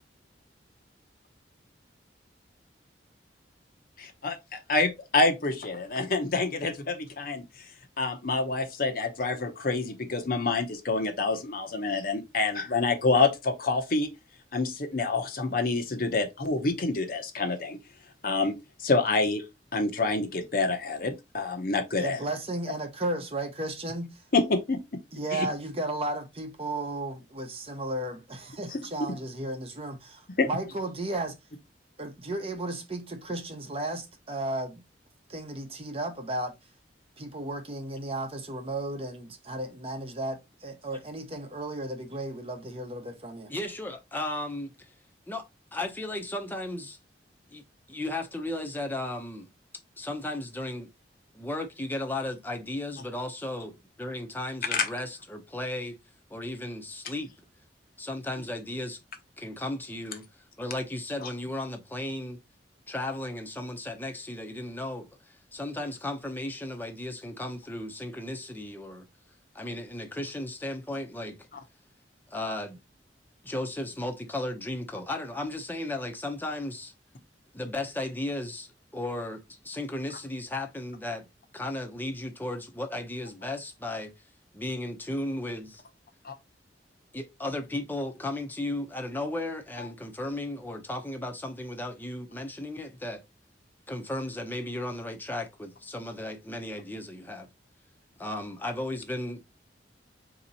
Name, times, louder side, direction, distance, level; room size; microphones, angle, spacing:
voice 1, 4.0-7.4 8.0-14.1 14.5-17.8 18.2-19.4 19.7-22.2 24.3-25.0 25.3-25.5 28.7-29.2 30.4-30.5 54.7-54.9 61.2-61.3 86.2-86.3 89.8-89.9, left 3 dB, 50° left, 0.8 m, -27 dB
voice 2, 22.0-24.2 25.1-31.3 32.0-34.8 35.3-36.5 37.2-43.5, right 2 dB, 30° right, 0.9 m, -34 dB
voice 3, 43.5-44.9 45.3-47.0 47.5-49.5 50.0-50.9 51.3-56.0 56.3-57.3 58.0-59.0 59.4-60.3 60.6-62.4 62.9-69.0 69.5-71.5 72.3-72.8 73.4-76.9 77.5-81.3 81.5-84.1 84.5-85.8 87.1-93.2 93.9-97.5 98.2-99.5, left 1 dB, 10° left, 0.8 m, -35 dB
4.0 x 2.9 x 4.0 m
head